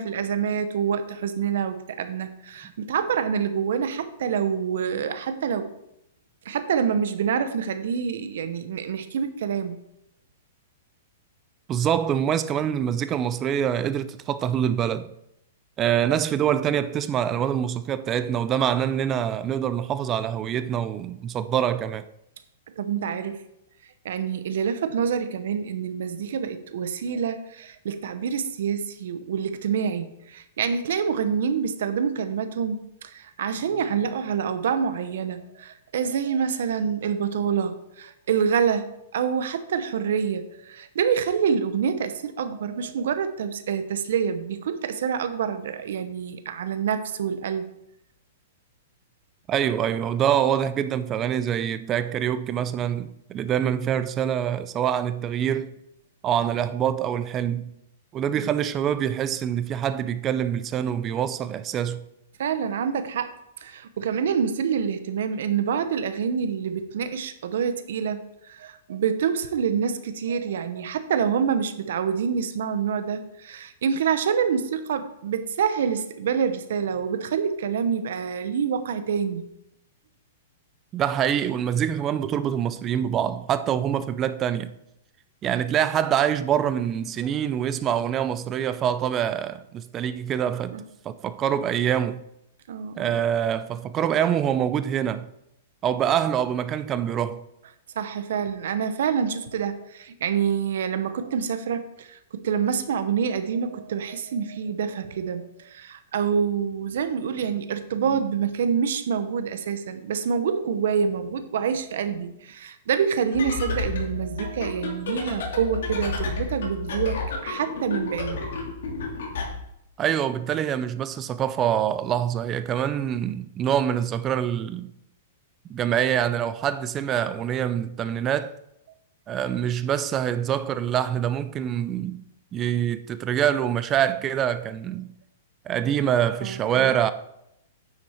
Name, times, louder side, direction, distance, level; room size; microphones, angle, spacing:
voice 1, 0.0-5.7 6.4-9.8 22.8-23.4 24.0-47.7 58.3-58.5 62.4-63.3 63.6-79.4 90.7-90.8 92.7-93.1 98.0-118.4 136.4-136.9, right 7 dB, 70° right, 0.9 m, -27 dB
voice 2, 11.7-15.1 15.8-22.0 49.5-55.7 56.2-57.7 58.1-62.0 80.9-84.7 85.4-90.8 91.0-92.2 92.9-95.3 95.8-97.4 120.0-124.9 125.7-128.6 129.3-132.2 132.5-135.1 135.7-137.1, right 9 dB, 20° right, 0.4 m, -25 dB
sound 1, 113.3-119.5, left 4 dB, 75° left, 2.6 m, -31 dB
9.5 x 5.9 x 4.4 m
hypercardioid pair, 155°, 0 cm